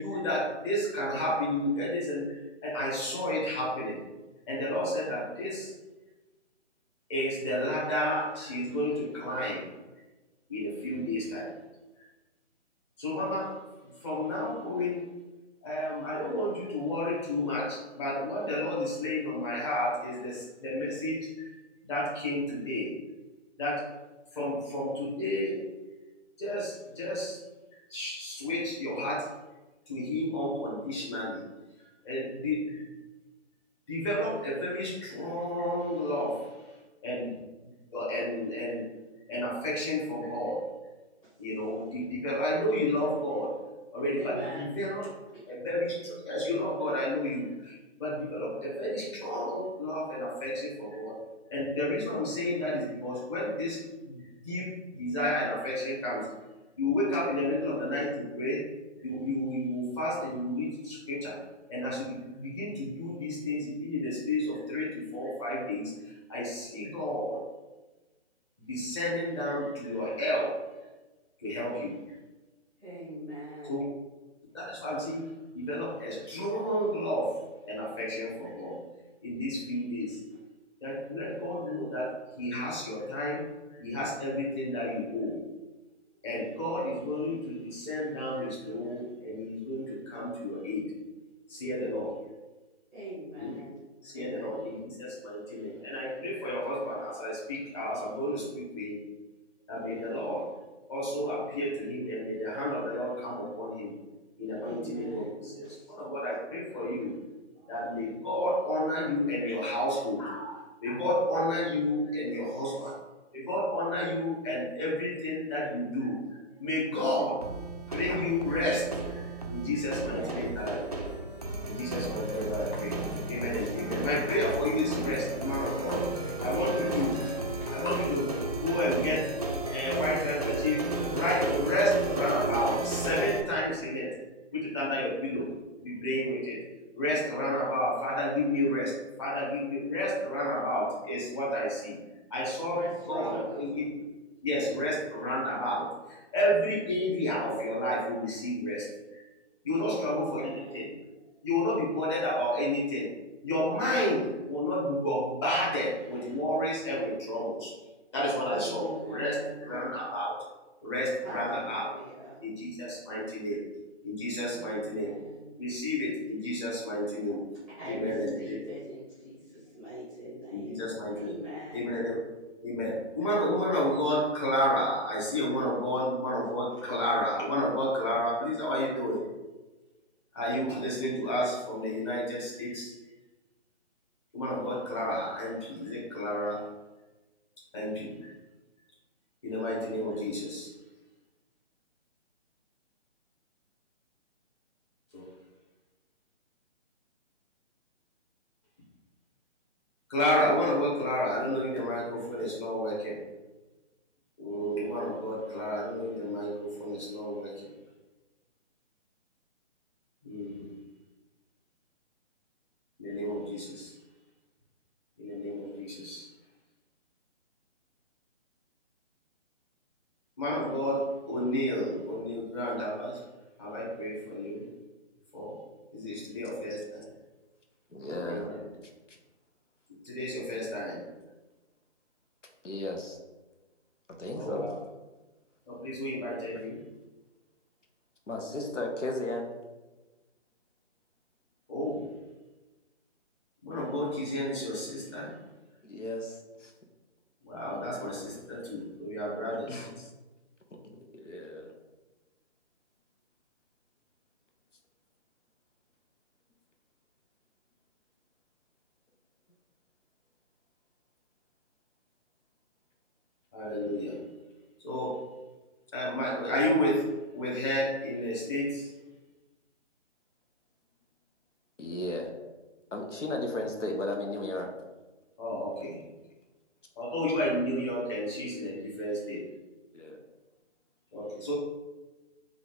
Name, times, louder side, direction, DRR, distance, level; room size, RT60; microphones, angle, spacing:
voice 1, 0.0-2.4 2.6-4.0 4.5-5.7 7.1-9.7 10.5-11.5 13.0-13.5 13.8-15.0 15.6-21.5 21.8-22.9 23.6-23.8 24.3-25.6 26.4-27.4 27.9-29.3 29.9-31.4 32.0-32.9 33.9-36.5 37.0-37.3 37.6-38.8 39.3-40.6 41.4-43.5 43.9-45.0 45.5-47.7 48.0-51.2 51.5-56.3 56.8-58.6 59.0-61.4 61.7-67.4 68.6-70.5 71.4-71.9 73.7-73.8 74.5-75.2 75.5-77.3 77.7-78.8 79.2-80.2 80.8-83.4 83.7-85.3 86.2-90.8 91.5-92.1 93.4-93.5 94.0-99.0 99.7-100.5 100.9-103.9 104.4-107.1 107.7-113.0 113.3-116.1 116.6-117.4 117.9-120.8 121.7-122.9 123.3-126.0 126.4-127.1 127.7-129.3 129.7-130.8 131.1-134.1 134.5-135.5 135.8-136.6 136.9-138.9 139.2-141.9 142.3-143.8 144.4-149.2 149.6-150.9 151.4-153.1 153.4-157.7 158.1-160.4 160.8-161.9 162.4-163.6 164.0-165.1 165.6-167.4 167.9-168.5 170.5-171.3 171.7-172.2 172.6-179.2 180.3-182.9 184.3-186.6 187.7-188.3 189.4-190.7 195.1-195.2 200.1-203.2 204.4-207.5 210.2-210.7 213.0-213.9 215.2-216.3 220.4-223.2 223.6-224.7 225.3-225.6 225.9-227.1 228.3-228.6 230.0-231.0 234.3-234.8 235.7-236.8 241.7-242.0 243.6-245.3 247.4-249.8 263.5-264.2 264.8-265.2 265.9-267.1 267.3-268.9 275.4-276.0 277.0-279.4 281.1-281.5, left 1 dB, 25° left, -6 dB, 1.2 m, -31 dB
voice 2, 44.1-44.7 45.3-45.4 72.8-73.8 80.3-80.4 92.9-93.9 94.1-94.7 104.6-106.0 107.5-107.7 112.6-112.9 116.5-116.7 120.1-120.5 126.5-127.2 142.7-143.7 149.7-151.0 158.4-159.8 161.2-162.4 164.4-165.6 167.2-167.3 167.7-172.1, equal, 5° left, -13 dB, 0.8 m, -42 dB
sound 1, 117.4-133.4, right 2 dB, 35° right, 0.4 m, -34 dB
sound 2, 122.2-128.2, left 1 dB, 45° left, 1.1 m, -42 dB
voice 3, 227.9-228.5 229.1-229.2 232.6-233.2 234.1-234.7 238.3-239.5 245.8-246.7 249.5-250.1 250.7-251.7 271.8-272.3 272.9-274.7 279.9-280.2, left 1 dB, 85° left, 3 dB, 0.8 m, -35 dB
3.8 x 2.4 x 3.6 m, 1.1 s
figure-of-eight pair, 145°, 36 cm